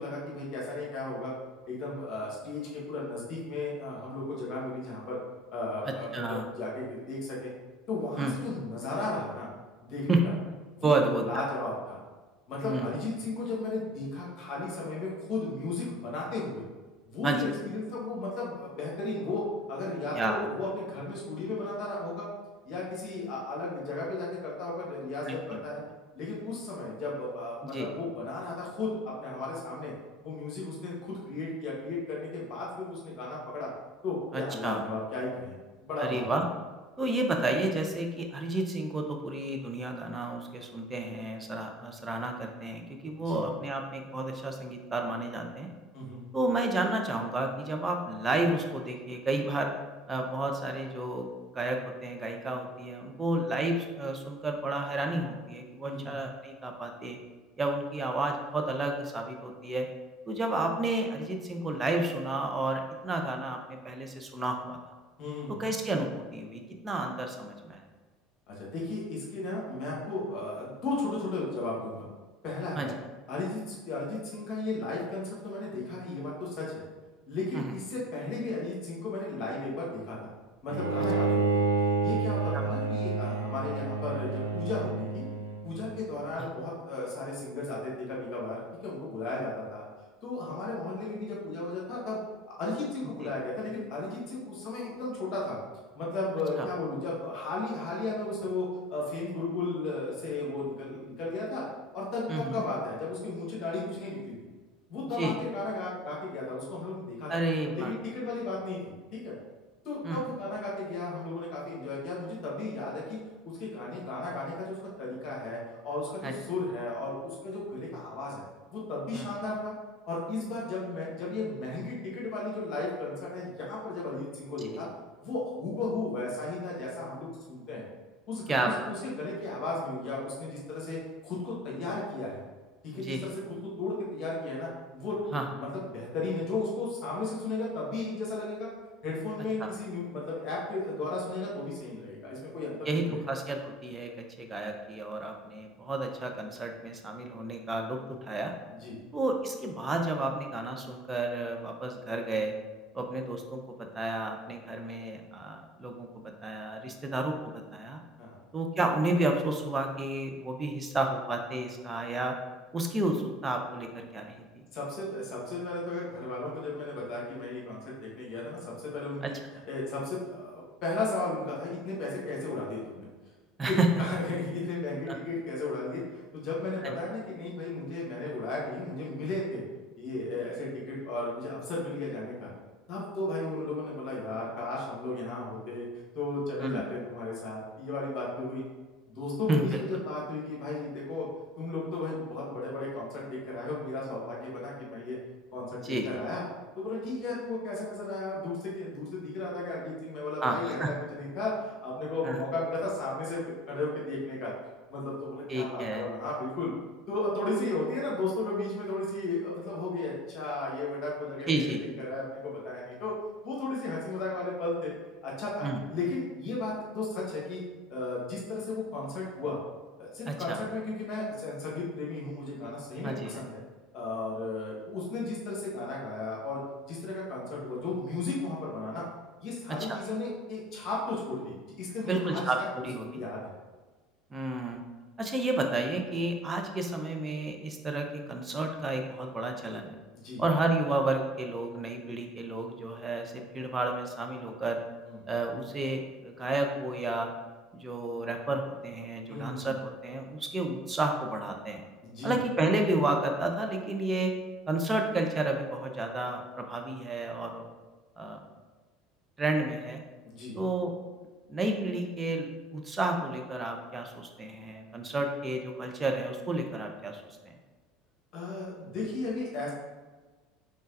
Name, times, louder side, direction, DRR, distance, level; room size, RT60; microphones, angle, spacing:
voice 1, 0.0-1.3 1.7-5.2 5.5-7.5 7.9-9.5 9.8-10.2 10.8-12.0 12.5-16.6 17.1-22.3 22.6-25.8 26.1-29.9 30.2-33.7 34.0-35.6 35.8-36.4 43.2-43.5 45.9-46.2 55.8-56.1 65.2-65.6 68.5-72.1 72.4-72.9 73.3-76.8 77.3-80.3 80.6-81.6 82.0-85.2 85.6-89.8 90.2-92.2 92.6-95.6 95.9-101.6 101.9-104.3 104.9-107.3 107.7-109.3 109.8-113.2 113.5-115.6 115.8-118.4 118.7-119.7 120.1-124.9 125.2-127.9 128.3-132.4 132.8-138.7 139.0-143.2 148.8-149.0 158.2-158.4 164.7-169.4 169.7-173.1 173.7-179.6 180.0-182.5 182.9-185.9 186.1-188.6 189.1-191.3 191.6-195.2 195.5-196.4 196.8-200.8 201.1-204.5 204.9-206.7 207.1-213.1 213.4-214.9 215.2-217.6 217.9-219.6 220.0-223.6 223.9-226.6 226.8-229.0 229.4-232.4 233.1-233.5 240.2-240.4 245.1-245.2 249.3-249.7 252.0-252.4 260.3-260.6 268.3-269.7, left 2 dB, 50° left, -4 dB, 1.3 m, -35 dB
voice 2, 5.8-6.5 8.2-8.3 10.1-10.2 10.8-11.4 12.6-12.9 17.2-17.4 20.1-20.4 25.3-25.6 27.7-27.9 34.3-34.8 36.0-36.4 37.0-45.7 46.3-49.7 50.1-57.2 57.6-59.9 60.3-64.8 65.6-67.8 72.8-72.9 77.5-77.7 82.5-82.6 86.4-86.5 96.6-96.7 102.3-102.6 105.2-105.4 107.3-107.9 110.0-110.2 116.2-116.4 119.1-119.3 124.7-124.8 128.5-128.9 133.1-133.2 135.3-135.4 139.6-139.7 142.9-144.1 144.4-148.5 149.1-152.5 152.9-153.6 153.9-158.0 158.5-162.3 162.7-164.4 169.2-169.3 173.6-173.9 175.1-175.2 176.8-176.9 186.6-186.8 189.5-189.8 195.8-196.0 200.4-200.9 202.2-202.4 205.5-206.1 211.5-211.8 215.6-215.8 220.3-220.6 223.0-223.4 229.9-230.0 232.0-233.2 234.3-234.8 235.2-239.9 240.4-244.8 245.3-247.3 247.7-251.8 252.2-254.3 254.7-257.6 258.2-258.4 259.4-260.0 260.5-260.9 261.5-267.5, right 2 dB, 20° right, 3 dB, 0.6 m, -31 dB
Bowed string instrument, 80.7-85.9, right 3 dB, 80° right, 0.3 m, -29 dB
3.9 x 3.6 x 2.6 m, 1.3 s
hypercardioid pair, 70°, 0 cm